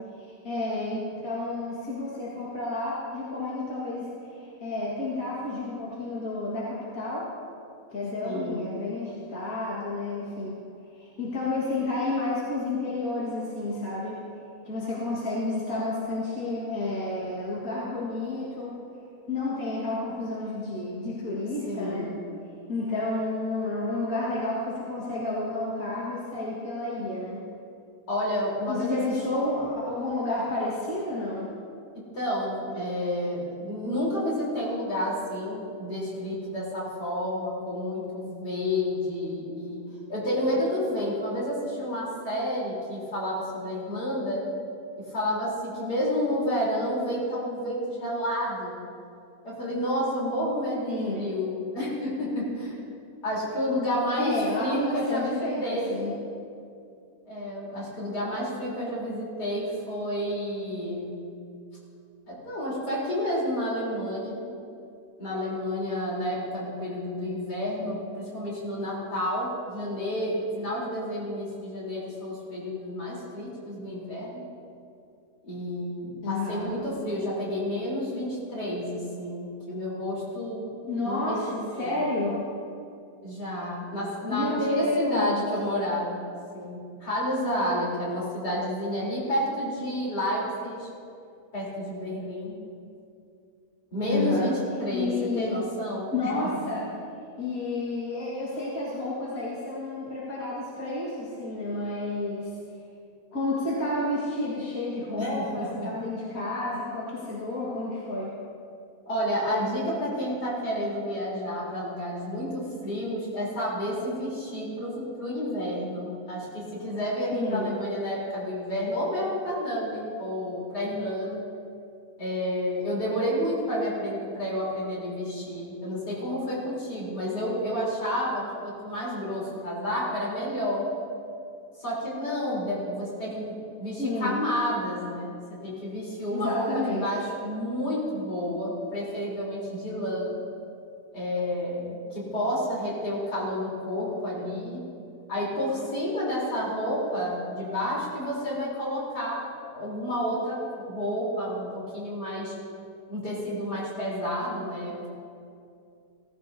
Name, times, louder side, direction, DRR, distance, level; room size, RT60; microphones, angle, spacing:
voice 1, 0.2-7.3 7.9-10.6 10.9-14.2 14.6-18.7 19.3-22.1 22.7-27.4 28.7-31.5 50.9-51.3 54.2-56.1 76.2-76.7 80.8-82.4 84.3-85.4 94.1-94.5 94.9-95.6 96.1-96.9 97.4-102.5 103.3-108.3 117.3-117.7 134.0-134.4 136.3-137.1, left 2 dB, 60° left, -7 dB, 2.3 m, -30 dB
voice 2, 8.2-8.7 21.6-22.2 28.1-29.1 31.9-39.8 40.1-44.4 45.0-48.8 49.4-52.8 53.2-54.3 54.6-55.9 57.3-61.2 62.3-64.4 65.2-74.4 75.4-80.7 81.0-81.4 81.8-82.0 83.2-86.2 86.5-90.9 91.5-92.6 93.9-95.1 95.4-96.3 105.2-105.9 109.1-121.4 122.2-130.8 131.8-140.3 141.1-144.8 145.3-152.5 153.1-155.1, equal, 80° left, -6 dB, 4.5 m, -30 dB
17.0 x 15.5 x 2.8 m, 2.5 s
omnidirectional pair, 1.7 m